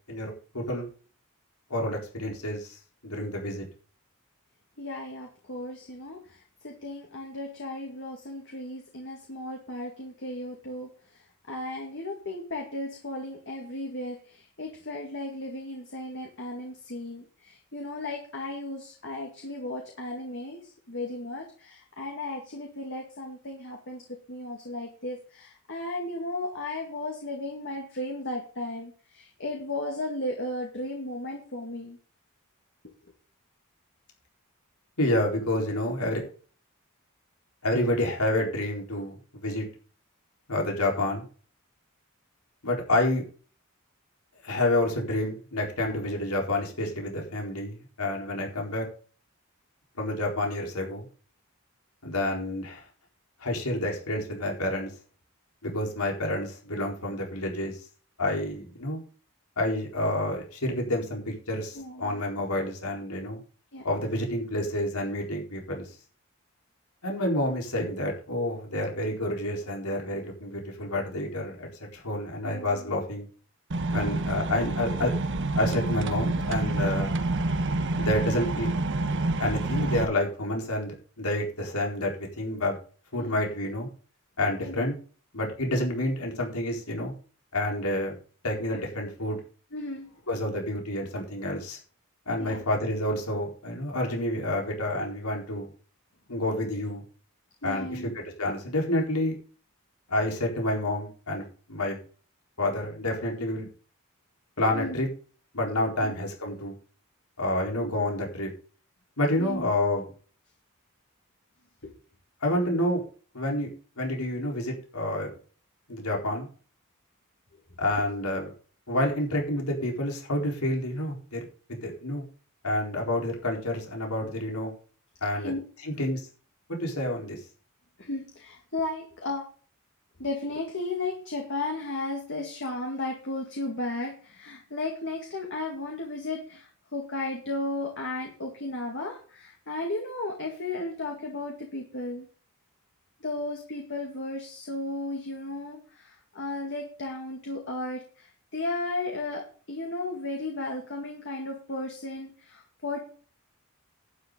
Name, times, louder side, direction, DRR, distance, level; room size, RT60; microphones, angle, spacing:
voice 1, 0.1-0.9 1.7-3.6 35.0-36.2 37.6-39.7 40.5-41.2 42.6-43.2 44.4-48.8 50.0-51.1 52.0-52.8 53.4-54.9 55.6-57.8 58.2-59.0 59.6-63.4 63.8-65.9 67.0-73.3 73.9-75.1 75.5-77.2 78.0-78.7 79.4-82.8 83.1-83.9 84.4-84.9 85.3-87.1 87.5-88.2 88.4-89.4 90.3-91.8 92.3-95.7 96.3-97.0 97.6-99.4 100.1-102.0 102.6-103.7 104.6-105.1 105.5-106.7 107.4-108.5 109.2-110.1 112.4-113.0 113.3-113.7 114.0-115.4 115.9-116.5 117.8-118.5 118.9-122.2 122.6-124.7 125.2-125.5 125.8-126.3 126.7-127.4, left 1 dB, 90° left, 0 dB, 4.4 m, -29 dB
voice 2, 4.8-11.2 11.5-32.0 61.7-62.2 63.7-63.8 72.4-72.9 83.2-83.4 84.6-84.8 88.7-88.8 89.7-90.1 92.4-92.6 97.6-98.1 104.7-105.0 106.0-106.1 109.4-109.7 111.8-111.9 118.0-118.1 125.4-125.6 128.0-129.4 130.2-142.3 143.2-153.1, left 2 dB, 55° left, 1 dB, 2.2 m, -35 dB
sound 1, 73.7-80.0, right 2 dB, 55° right, 1.2 m, -28 dB
11.5 x 9.9 x 3.9 m, 0.40 s
head